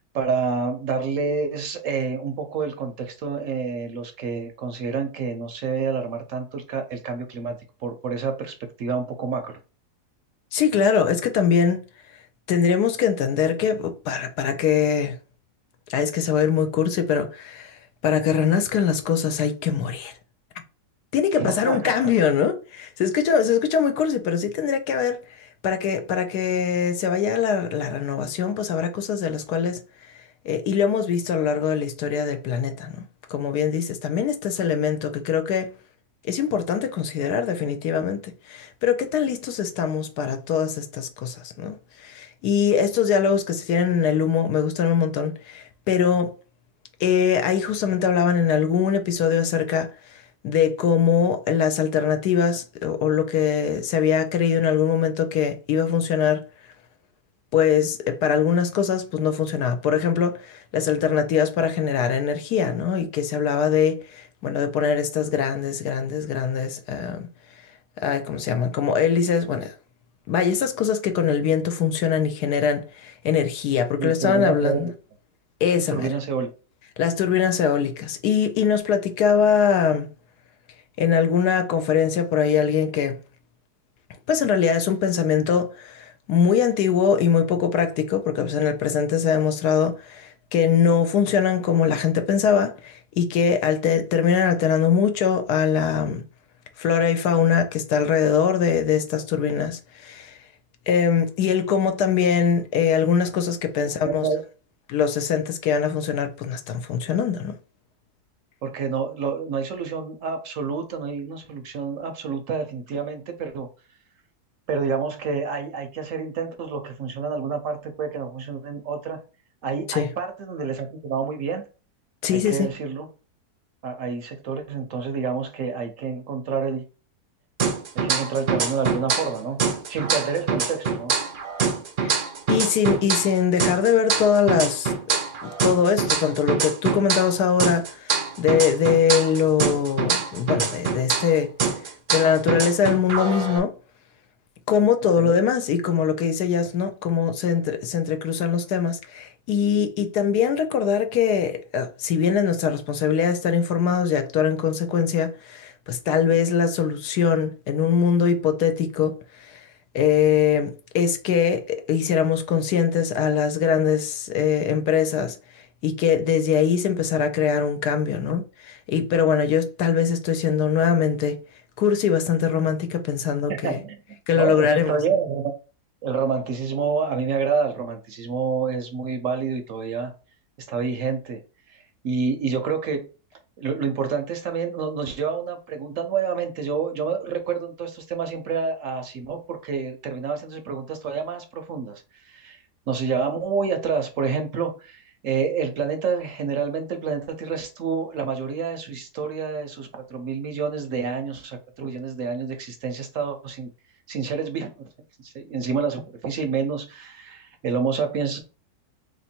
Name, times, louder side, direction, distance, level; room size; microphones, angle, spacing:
voice 1, 0.1-9.6 21.4-22.1 74.0-74.9 75.8-76.5 104.0-104.4 108.6-113.7 114.7-119.2 119.6-121.6 122.3-123.1 123.8-126.8 127.9-131.1 145.2-145.4 173.5-174.0 174.3-175.5 176.0-180.1 180.6-181.4 181.7-183.1 183.6-203.7 204.1-204.9 205.2-208.4, right 5 dB, 65° right, 0.9 m, -28 dB
voice 2, 10.5-11.8 12.5-15.2 15.9-17.8 18.0-20.1 21.1-25.2 25.6-29.8 30.4-33.0 33.3-35.7 36.3-41.8 42.0-46.3 47.0-49.9 50.4-56.4 57.5-67.3 68.0-69.7 70.3-74.9 75.6-76.0 77.0-80.1 81.0-83.2 84.3-96.2 96.8-100.3 100.9-104.3 104.9-107.5 119.9-120.1 122.2-122.7 132.0-132.1 132.5-134.9 135.4-141.5 142.1-143.7 144.7-159.1 159.4-159.6 159.9-165.4 165.8-171.4 171.8-173.8 174.3-174.9, left 7 dB, 80° left, 1.2 m, -22 dB
sound 1, 127.6-129.3 129.6-133.3 133.6-137.3 137.6-141.3 141.6-143.6, right 5 dB, 80° right, 0.4 m, -24 dB
3.2 x 2.9 x 4.2 m
omnidirectional pair, 1.7 m